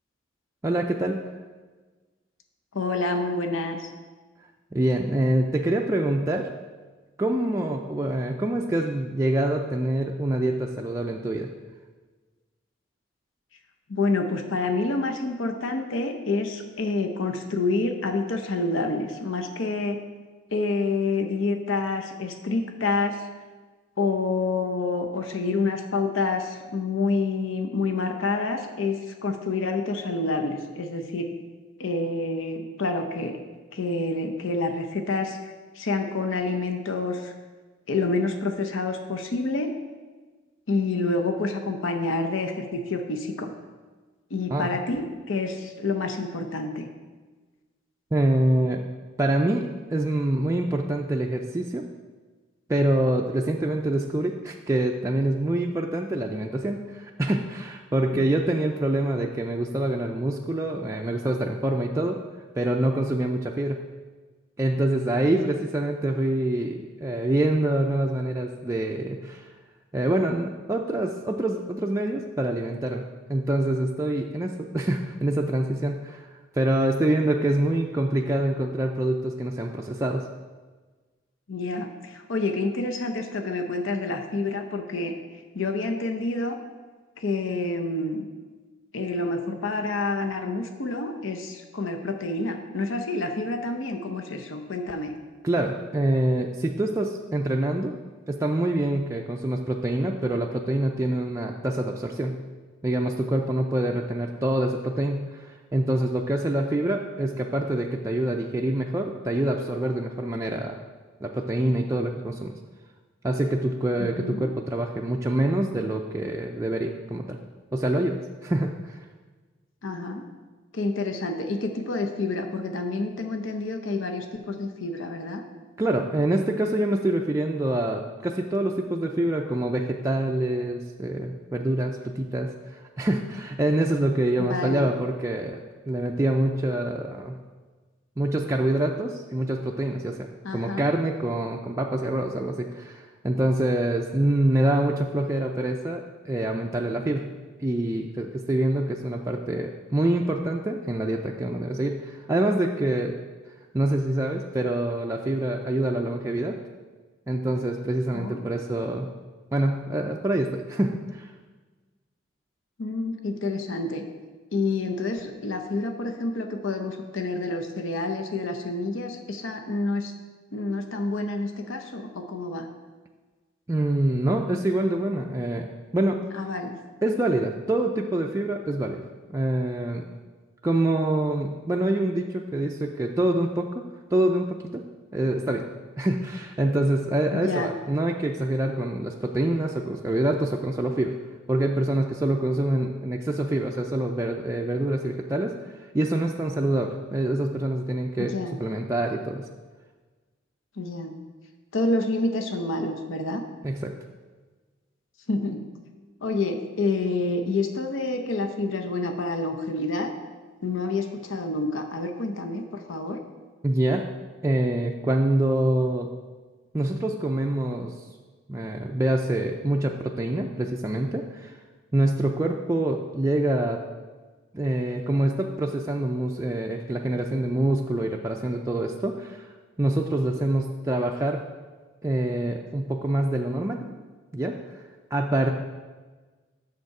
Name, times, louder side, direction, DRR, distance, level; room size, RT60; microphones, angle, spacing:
voice 1, 0.6-1.2 4.7-6.5 7.2-11.5 44.5-44.7 48.1-48.8 49.2-51.8 52.7-62.2 62.6-63.8 64.6-69.5 69.9-76.3 76.5-80.2 95.4-97.9 98.3-102.4 102.8-110.8 111.2-112.5 113.2-117.4 117.7-119.0 125.8-137.4 138.2-147.3 147.6-153.2 153.7-156.6 157.3-159.1 159.5-161.3 173.7-176.2 177.0-179.0 179.3-180.0 180.6-183.8 184.1-184.5 184.7-184.8 185.1-185.6 186.0-191.1 191.5-195.5 195.9-199.5 203.6-203.9 213.6-214.1 214.4-216.1 216.7-218.1 218.5-221.6 221.9-223.8 224.5-229.5 229.8-231.4 232.0-233.8 234.3-234.6 235.1-235.5, right 1 dB, 15° right, 0 dB, 0.3 m, -26 dB
voice 2, 2.7-3.9 13.9-20.0 20.5-23.2 24.0-31.3 31.8-33.4 33.7-37.3 37.9-39.7 40.7-43.5 44.3-46.9 58.1-58.3 65.3-65.6 81.5-85.2 85.5-86.6 87.2-88.3 88.9-95.1 103.9-104.0 114.0-114.5 119.8-120.3 120.7-125.5 134.4-134.9 140.4-140.9 158.1-158.4 162.8-164.1 164.5-170.1 170.5-172.7 176.3-176.8 187.3-187.7 198.2-198.6 200.8-201.2 201.7-203.4 205.3-205.7 206.2-210.1 210.6-213.2 233.8-233.9, left 3 dB, 80° left, 5 dB, 0.7 m, -28 dB
6.6 x 6.5 x 4.8 m, 1.3 s
head